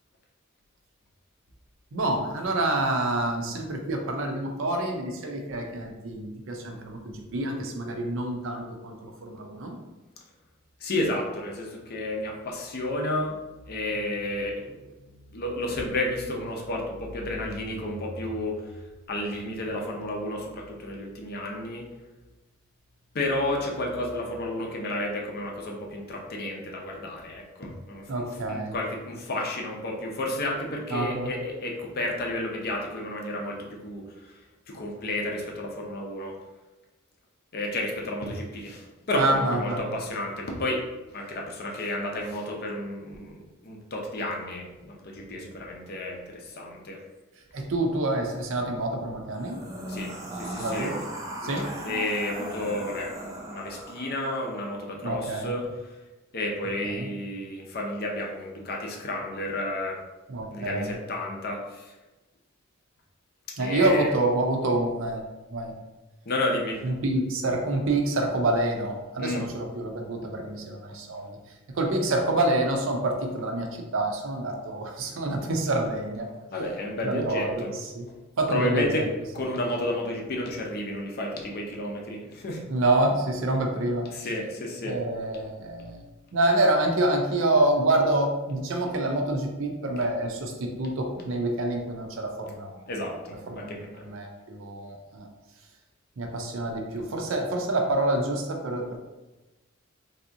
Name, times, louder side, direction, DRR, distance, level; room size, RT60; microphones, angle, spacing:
voice 1, 1.9-9.8 28.1-28.8 30.9-31.3 39.2-40.0 47.5-49.6 50.6-51.0 51.4-51.7 55.0-55.5 56.8-57.1 60.3-61.0 63.6-65.2 65.5-65.7 66.8-71.4 71.7-76.3 77.0-77.7 77.9-78.1 78.4-79.1 82.7-84.1 84.8-86.0 86.3-92.8 93.5-95.3 96.2-99.0, right 2 dB, 65° right, 2 dB, 0.5 m, -27 dB
voice 2, 10.8-13.4 13.6-18.7 19.1-21.9 23.1-34.3 34.7-36.4 37.5-40.8 41.1-47.0 49.9-50.9 51.8-55.7 56.3-60.0 60.5-61.9 63.6-64.1 66.3-66.9 69.2-69.4 76.5-77.7 78.5-79.1 79.3-82.6 84.1-85.0 92.9-93.9, left 1 dB, 45° left, 0 dB, 0.6 m, -31 dB
sound 1, 49.3-54.6, right 1 dB, 15° right, 0.4 m, -38 dB
3.3 x 2.7 x 2.6 m, 1.1 s
head